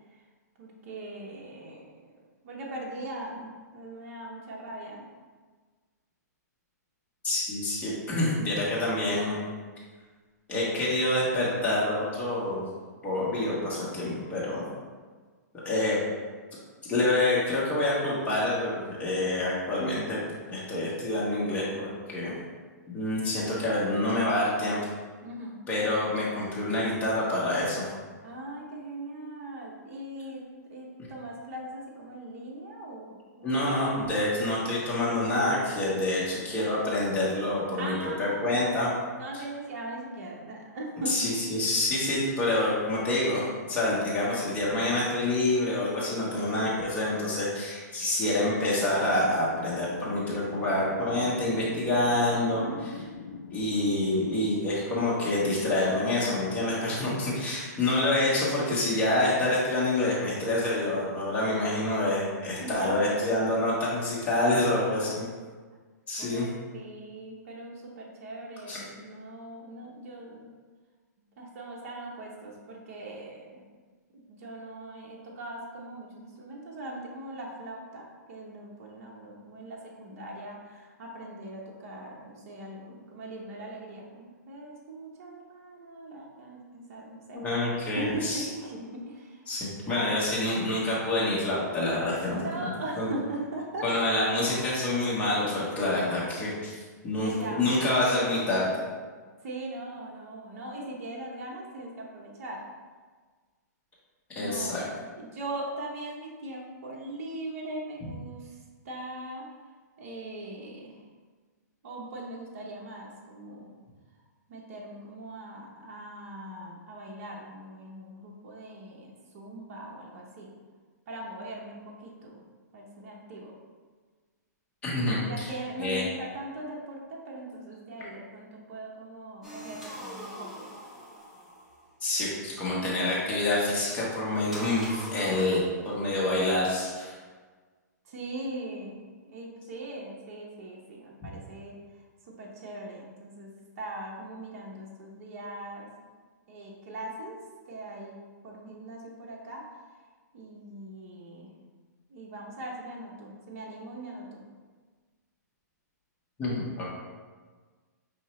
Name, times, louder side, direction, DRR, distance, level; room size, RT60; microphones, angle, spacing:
voice 1, 0.6-2.2 2.4-5.0 25.2-25.6 28.2-33.8 37.7-41.3 52.5-52.9 62.6-63.7 64.6-65.1 66.2-70.5 71.4-73.6 74.3-87.4 87.9-89.5 89.9-90.4 92.3-94.2 97.2-97.8 99.4-102.6 104.4-111.0 111.8-113.8 114.5-120.5 121.1-122.4 122.7-123.6 125.3-130.7 138.0-145.9 146.5-148.2 148.4-149.6 150.0-151.5 152.1-154.4, right 1 dB, 50° right, -2 dB, 0.9 m, -40 dB
voice 2, 7.2-9.4 10.5-12.6 13.0-14.6 15.6-16.0 16.9-20.2 20.5-22.3 22.9-24.8 25.7-27.8 33.4-37.9 38.2-38.9 41.1-43.4 43.7-52.6 53.5-65.2 66.1-66.4 68.7-68.8 87.3-88.4 89.5-92.7 93.0-93.1 93.8-96.8 97.0-98.7 104.3-104.8 124.8-125.5 125.8-126.0 132.0-137.1 156.4-156.9, left 2 dB, 15° left, -7 dB, 1.2 m, -27 dB
sound 1, 48.7-54.6, left 5 dB, 65° left, 0.5 m, -42 dB
sound 2, 129.4-131.9 134.5-135.6, equal, 5° right, 0.9 m, -42 dB
5.4 x 2.8 x 3.1 m, 1.5 s
hypercardioid pair, 150°, 10 cm